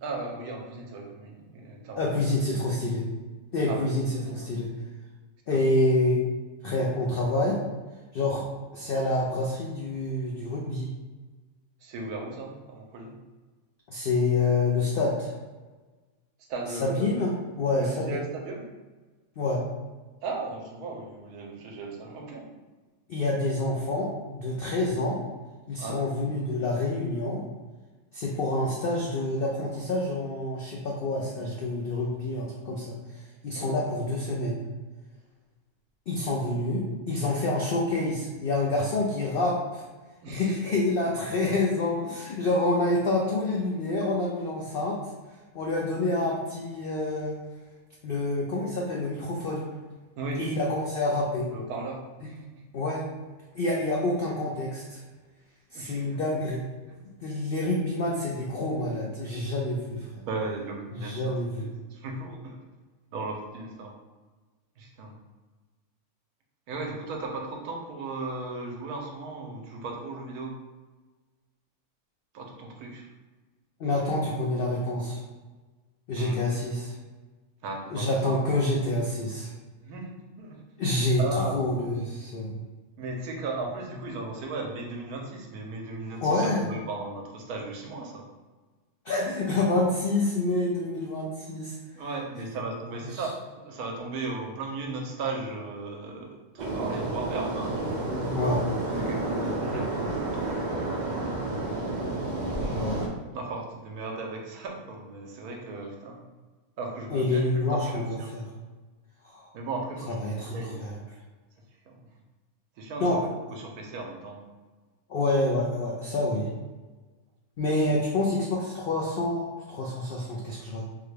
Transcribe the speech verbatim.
Ah, oui, en cuisine, c'est vrai que oui, heu, La clairement. cuisine, c'est trop stylé. Et la cuisine, c'est trop stylé. Et frère, on travaille, genre, c'est à la brasserie du du rugby. C'est ouvert où ça? À Montpellier? C'est, heu, le stade. Stade, heu, Sabine? Ouais, le Direct Sabine. Stadium? Ouais. Ah, je vois, oui, je vois les je j'ai ça. OK. Il y a des enfants de treize ans, ils Ouais. sont venus de La Réunion. C'est pour un stage de d'apprentissage en je sais pas quoi, stage de de rugby, un truc comme ça. Ils sont là pour deux semaines. Ils sont venus, ils ont fait un showcase. Il y a un garçon qui rappe. Il a treize ans. Genre, on a éteint tous les lumières, on a mis l'enceinte, on lui a donné un petit, euh, le, comment il s'appelle, le microphone. Oui, Et il a commencé à rapper. le parleur. Ouais. Et il n'y a, il y a aucun contexte. C'est une dinguerie. Les rugbyman, c'est des gros malades. J'ai jamais vu, frère. Bah, le bien sûr, Jamais vu. c'est toujours dans leur style ça. Putain. Et ouais, du coup, toi, tu pas trop de temps pour, heu, jouer en ce moment ou tu joues pas trop aux jeux vidéo? Pas trop ton truc? Mais attends, tu connais la réponse. Mmh. G T A six. Ah, c'est pas mal. J'attends que G T A six. J'ai Ah! trop le seum. Mais tu sais qu'en plus, du coup, ils ont annoncé, ouais, mai deux mille vingt-six, mais mai deux mille vingt-six, ça Ouais, tomberait pendant notre stage de six mois, ça. vingt-six mai deux mille vingt-six. Ouais, et ça va tomber, c'est ça, ça va tomber au plein milieu de notre stage, heu, truc qu'on allait devoir faire, enfin, Ouais, avec mon projet là, pour bientôt. ouais. Va falloir te démerder avec ça, quoi. Mais c'est vrai que, putain, alors que je bosse Et les bien, j'ai nuits plus le temps de blanches jouer qu'on doit aussi, hein. faire, Mais bon, après, faut que ça je va me être paye, incroyable. ça c'est chiant. C'est chiant de jouer Non, beaucoup sur P C en même temps. ouais, ouais, ouais, ça oui. Mais tu penses Xbox trois cents, trois cent soixante, qu'est-ce que je raconte?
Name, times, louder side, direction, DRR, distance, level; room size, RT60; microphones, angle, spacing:
voice 1, 0.0-2.0 3.6-4.5 5.5-5.6 11.8-13.2 16.5-17.3 17.8-18.7 20.2-22.5 25.8-26.0 33.5-33.7 40.2-40.6 50.2-50.5 51.5-52.4 55.7-56.2 56.9-57.0 60.2-62.6 63.1-63.9 64.8-65.2 66.7-70.6 72.3-73.1 76.1-76.4 77.6-78.4 79.8-80.6 81.2-81.6 83.0-88.2 91.9-98.6 98.8-100.6 102.6-103.0 103.3-106.2 106.8-108.4 109.5-111.1 111.9-112.0 112.8-113.2 113.5-114.4, right 3 dB, 85° right, 0 dB, 1.1 m, -36 dB
voice 2, 2.0-3.1 3.5-4.7 5.5-6.2 6.6-7.6 8.1-8.5 8.7-10.9 13.9-15.3 16.8-17.3 17.6-18.2 19.4-19.6 23.1-25.2 25.7-27.4 28.1-34.6 36.1-39.8 40.3-45.0 45.5-47.4 48.0-49.6 50.4-51.5 52.7-53.1 53.5-55.0 55.7-56.7 57.2-60.2 60.9-61.7 73.8-75.2 76.1-76.9 77.9-79.5 80.8-82.6 86.2-86.7 89.1-91.8 93.1-93.2 98.3-98.6 102.7-103.0 107.1-108.4 109.2-109.5 110.2-111.0 113.0-113.2 115.1-116.5 117.6-120.9, left 2 dB, 80° left, -2 dB, 0.5 m, -27 dB
sound 1, 96.6-103.1, right 2 dB, 60° right, 0.4 m, -30 dB
3.6 x 2.2 x 3.2 m, 1.3 s
omnidirectional pair, 1.6 m